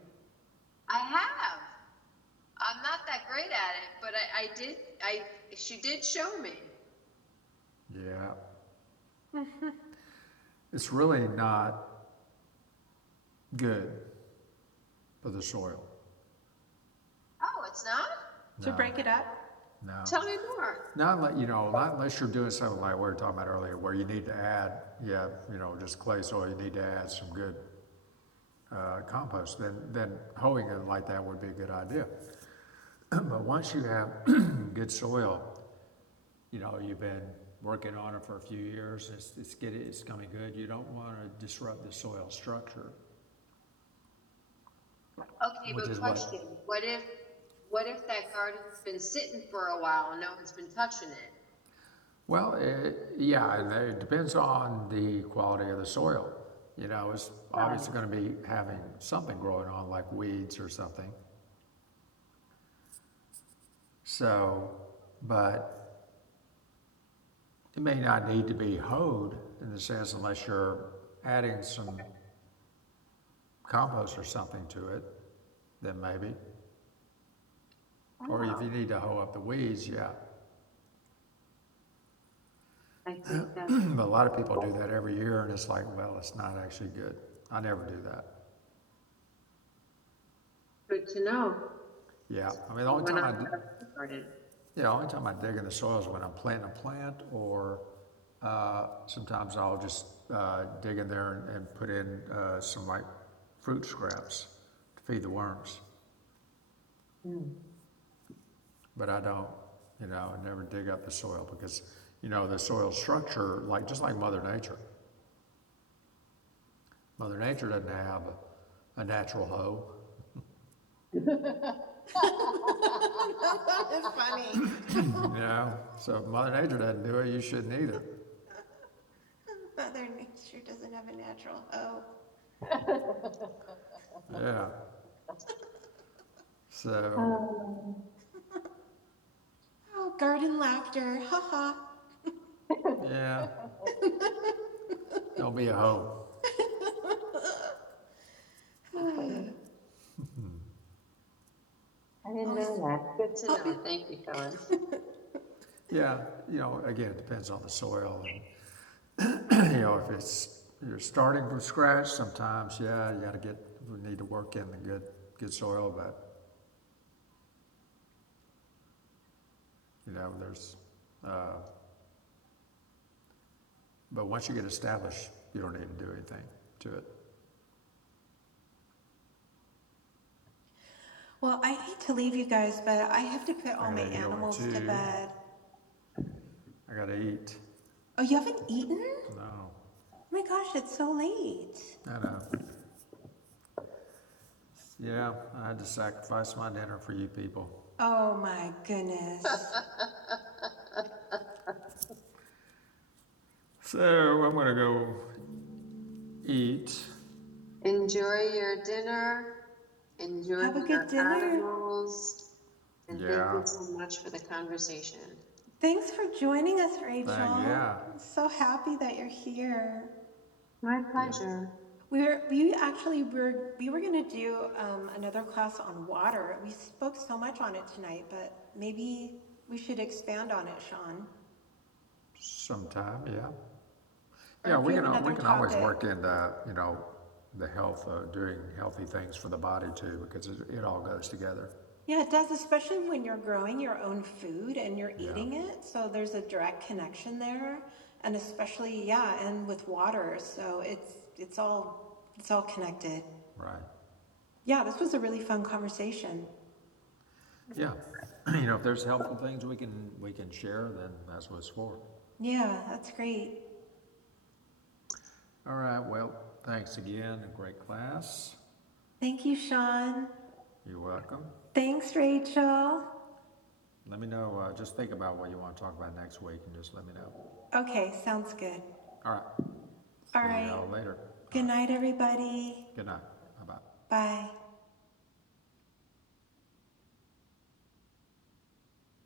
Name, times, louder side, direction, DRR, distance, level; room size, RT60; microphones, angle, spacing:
voice 1, 0.9-1.6 2.6-6.7 17.4-18.2 20.1-20.8 21.7-21.8 45.4-47.1 47.7-51.3 57.5-57.8 72.0-72.1 78.2-78.7 79.9-80.0 83.1-83.7 84.6-84.7 90.9-91.6 92.9-93.3 94.0-94.3 107.2-107.6 121.1-121.7 122.1-123.8 124.3-124.4 132.6-134.4 137.2-138.0 142.8-143.0 143.4-143.9 149.2-149.4 152.2-154.7 158.2-158.3 184.1-184.2 185.0-185.2 186.1-186.3 188.7-188.8 190.1-190.2 193.2-193.3 193.8-193.9 195.0-195.3 199.4-201.4 201.7-201.8 207.8-209.5 210.2-212.3 213.1-215.4 220.8-221.7 246.9-247.1 257.7-257.8 259.2-259.3 277.1-277.7, equal, 5° left, 2 dB, 2.4 m, -35 dB
voice 2, 7.9-8.3 10.0-10.3 10.7-11.7 13.5-14.0 15.2-15.8 18.6-18.9 19.8-20.1 20.9-27.6 28.7-32.1 32.4-35.4 36.5-42.9 45.2-45.3 45.7-46.2 51.8-51.9 52.3-56.3 56.8-61.1 64.1-64.7 65.2-65.6 67.8-70.8 71.2-72.0 73.6-75.0 75.8-76.4 78.3-80.2 83.2-87.1 87.5-88.2 92.3-93.5 94.8-97.8 98.4-100.0 100.3-103.0 103.6-104.5 105.1-105.8 109.0-109.5 110.0-114.8 117.2-118.3 119.0-119.8 124.5-128.0 134.3-134.7 136.7-137.3 143.0-143.5 145.4-146.1 150.4-150.6 155.9-160.5 160.8-165.0 165.4-166.1 170.1-170.8 171.2-171.7 174.1-175.3 175.5-176.5 176.8-177.0 183.8-185.1 186.9-187.6 189.3-189.7 192.0-192.4 195.0-197.7 203.8-205.4 206.4-207.2 213.1-213.6 217.2-218.0 221.2-221.4 232.3-233.5 234.4-237.0 237.5-241.7 245.2-245.5 253.6-253.9 257.7-258.0 258.5-262.0 265.6-266.3 266.6-268.5 270.8-271.5 274.0-277.3 279.2-279.4 280.4-281.1 281.5-281.7 282.9-283.2 283.6-283.8, right 3 dB, 75° right, 6 dB, 1.7 m, -33 dB
voice 3, 9.3-9.7 18.6-19.2 122.1-122.5 122.8-124.6 125.1-125.3 125.9-126.0 128.5-128.9 129.5-132.0 134.3-134.4 135.5-135.6 138.5-138.6 139.9-141.8 142.2-142.3 143.9-144.6 144.9-145.4 146.4-147.8 148.3-148.4 148.9-149.5 152.4-152.7 153.5-153.8 154.3-155.0 155.3-155.5 180.8-185.3 188.2-189.3 190.3-191.9 198.0-199.4 210.6-211.6 215.8-217.8 218.4-220.1 222.1-228.5 228.7-229.3 229.7-231.3 234.6-235.9 242.1-251.0 251.4-251.9 252.4-253.2 254.7-256.5 262.4-263.5 269.2-270.3 271.7-273.1 277.7-278.8 280.3-280.8 281.5-282.8 284.1-284.5, right 2 dB, 40° right, 4 dB, 2.3 m, -32 dB
sound 1, 205.4-209.4, right 1 dB, 90° left, 4.0 m, -50 dB
29.0 x 25.0 x 6.0 m, 1.3 s
head